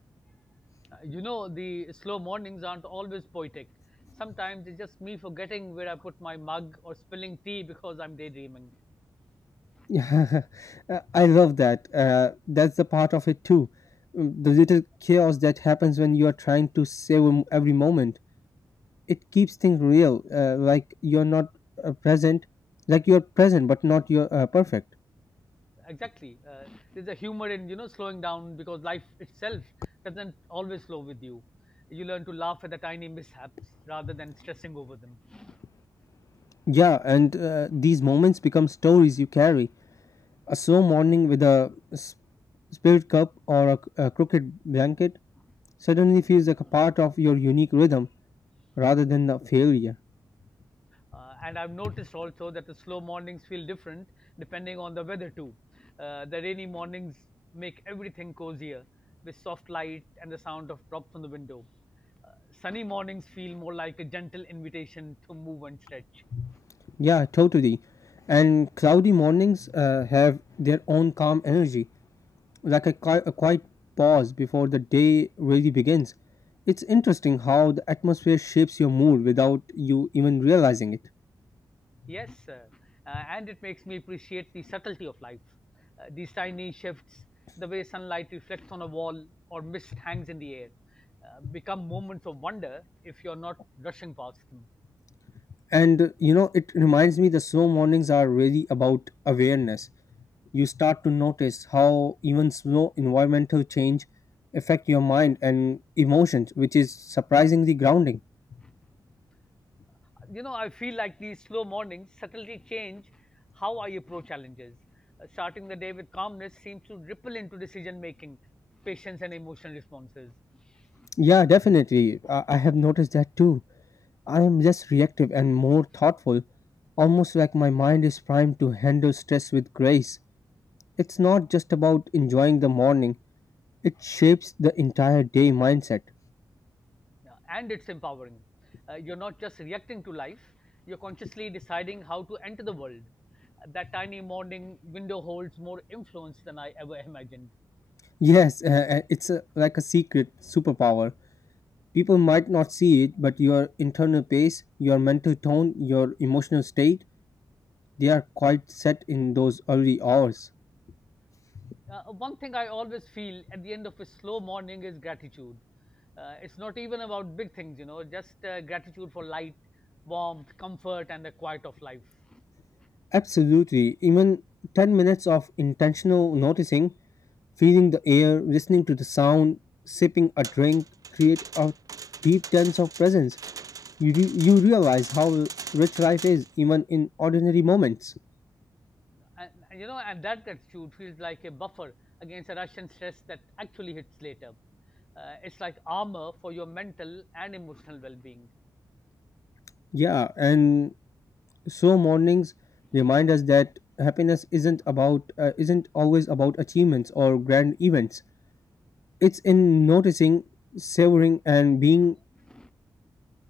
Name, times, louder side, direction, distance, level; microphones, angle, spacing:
voice 1, 0.9-3.7 4.0-8.7 9.8-9.9 25.8-31.4 31.9-33.5 33.9-35.6 45.0-45.1 46.2-46.3 51.1-57.2 57.5-58.9 59.2-61.7 62.2-66.2 66.5-66.6 82.1-82.7 83.1-85.4 86.0-87.2 87.6-94.7 97.8-97.9 108.6-108.7 110.2-113.2 113.6-114.8 115.2-118.4 118.8-120.3 120.9-121.1 137.2-138.4 138.9-140.5 140.9-143.1 143.4-147.5 161.9-165.6 166.2-169.5 170.1-172.4 189.4-191.9 192.2-194.6 195.2-198.5 202.9-203.1 212.5-212.7, left 1 dB, 10° left, 2.2 m, -38 dB
voice 2, 9.9-13.7 14.1-18.1 19.1-21.5 21.8-22.4 22.9-24.8 36.7-39.7 40.5-42.1 42.8-45.1 45.8-48.1 48.8-49.9 66.3-66.5 67.0-67.8 68.3-71.8 72.6-73.6 74.0-76.1 76.7-81.0 95.7-99.0 99.3-99.9 100.5-104.0 104.5-108.2 121.2-123.6 124.3-126.4 127.0-130.2 131.0-133.1 133.8-136.0 148.2-151.1 151.9-157.0 158.0-160.5 173.1-174.4 174.7-176.9 177.6-179.6 179.9-180.8 181.1-181.7 182.2-183.4 184.0-188.1 199.9-200.9 201.7-202.5 202.9-203.7 204.0-208.2 209.2-210.4 210.7-212.2, left 6 dB, 45° left, 0.3 m, -21 dB
sound 1, 180.4-186.5, right 5 dB, 55° right, 2.2 m, -40 dB
wide cardioid pair, 165°, 7 cm